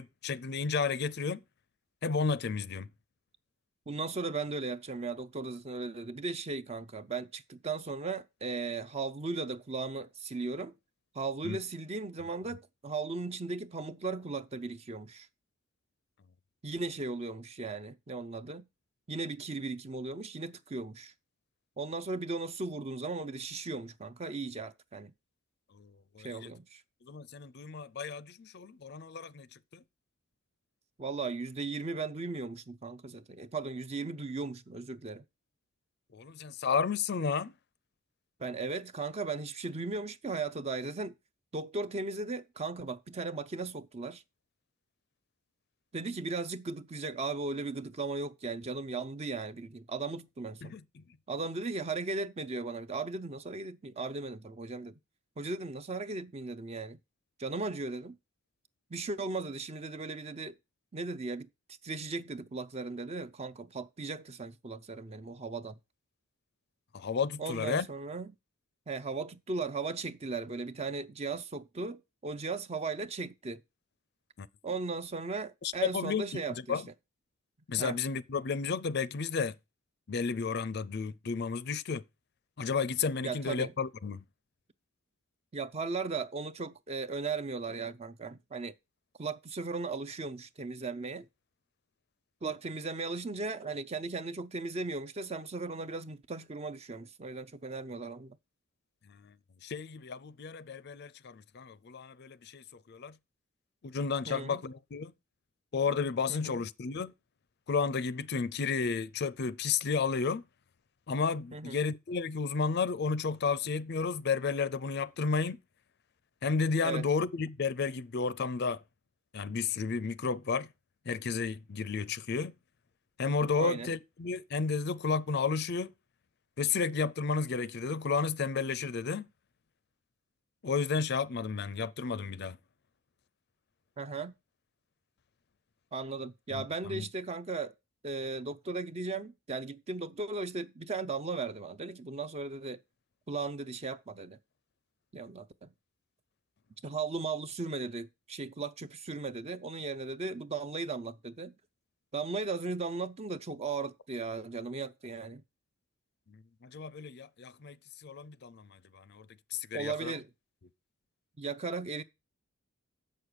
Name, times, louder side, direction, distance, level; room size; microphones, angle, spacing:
voice 1, 0.0-1.4 2.0-2.9 11.4-11.6 25.7-26.5 27.0-29.5 29.7-29.8 36.1-37.5 50.6-51.0 66.9-67.9 74.4-74.5 75.6-76.2 76.7-76.9 77.7-79.5 80.1-82.0 82.6-84.2 99.1-99.3 99.6-103.1 103.8-105.1 105.7-107.1 107.7-110.4 111.1-115.6 116.4-118.8 119.3-120.7 121.1-122.5 123.2-125.9 126.6-129.3 130.6-132.6 136.5-137.1 156.3-159.3 159.5-160.1, left 5 dB, 50° left, 0.5 m, -32 dB
voice 2, 3.9-10.8 11.1-15.3 16.6-18.7 19.1-21.1 21.8-25.1 26.2-26.8 31.0-35.2 38.4-41.1 41.5-44.2 45.9-50.7 51.3-55.0 55.4-57.0 57.4-58.2 58.9-60.6 60.9-61.5 61.8-65.8 67.4-68.4 68.9-73.6 74.6-76.8 77.8-78.0 83.2-83.7 85.5-88.7 89.2-91.3 92.4-98.4 104.3-104.6 106.3-106.7 111.5-111.9 116.8-117.0 123.6-124.0 134.0-134.3 135.9-137.7 138.0-142.8 143.3-144.4 145.1-145.7 146.8-151.5 152.1-155.4 159.7-160.3 161.4-162.0, right 3 dB, 30° right, 0.5 m, -37 dB
7.8 x 6.3 x 6.6 m
head